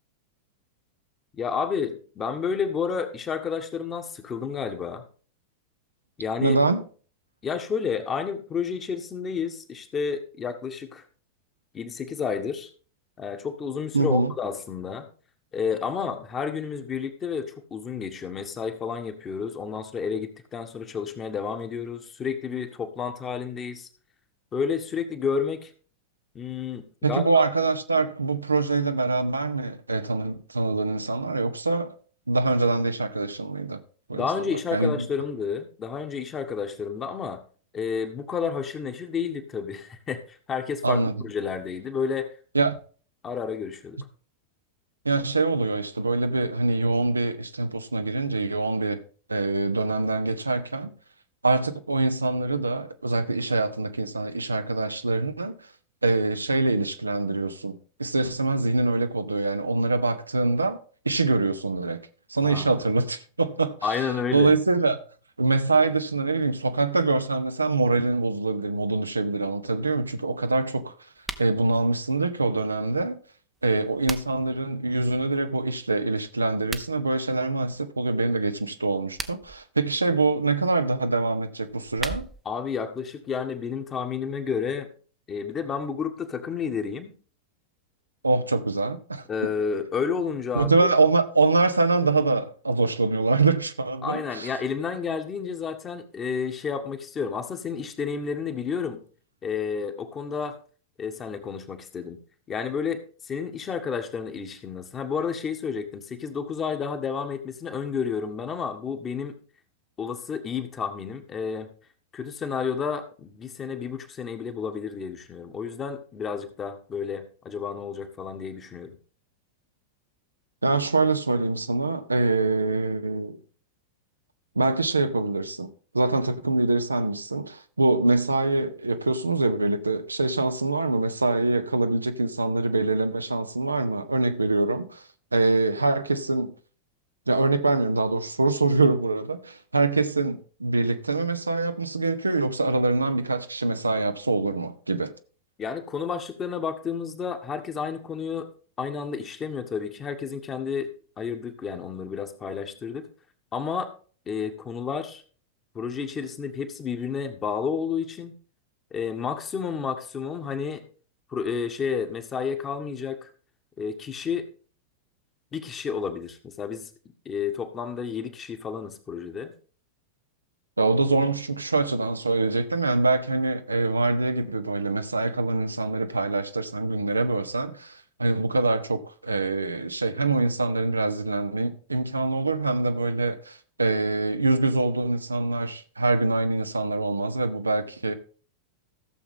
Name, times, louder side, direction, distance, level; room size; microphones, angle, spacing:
voice 1, 1.3-5.0 6.2-6.6 7.4-11.0 11.7-12.7 13.2-15.1 15.5-23.9 24.5-25.7 26.3-27.5 34.1-37.4 37.7-42.3 43.2-44.0 62.4-62.8 63.8-64.5 82.4-84.9 85.3-87.1 89.3-90.9 94.0-99.0 99.4-100.6 101.0-102.2 102.5-109.4 110.0-111.7 112.1-118.9 145.6-148.5 148.8-150.9 151.2-153.1 153.5-153.9 154.3-155.2 155.7-158.3 158.9-160.8 161.3-163.3 163.8-164.5 165.5-166.9 167.2-169.5, left 6 dB, 25° left, 1.5 m, -31 dB
voice 2, 6.4-6.8 13.9-14.3 27.0-31.9 32.3-33.8 34.1-34.5 34.7-35.1 40.8-41.1 42.5-42.8 45.0-49.0 49.3-50.9 51.4-55.5 56.0-60.8 61.0-62.0 62.3-64.0 64.3-65.0 65.4-70.9 71.4-73.2 73.6-82.3 88.2-89.2 90.5-94.5 120.6-123.4 124.6-125.7 125.9-135.1 135.3-136.5 137.3-145.1 170.8-188.1, right 3 dB, 80° right, 0.8 m, -24 dB
sound 1, 71.2-71.5 73.6-74.5 76.5-76.9 78.9-79.6 81.6-82.6, right 3 dB, 10° right, 0.8 m, -37 dB
15.0 x 7.1 x 3.7 m
figure-of-eight pair, 90°, 0 cm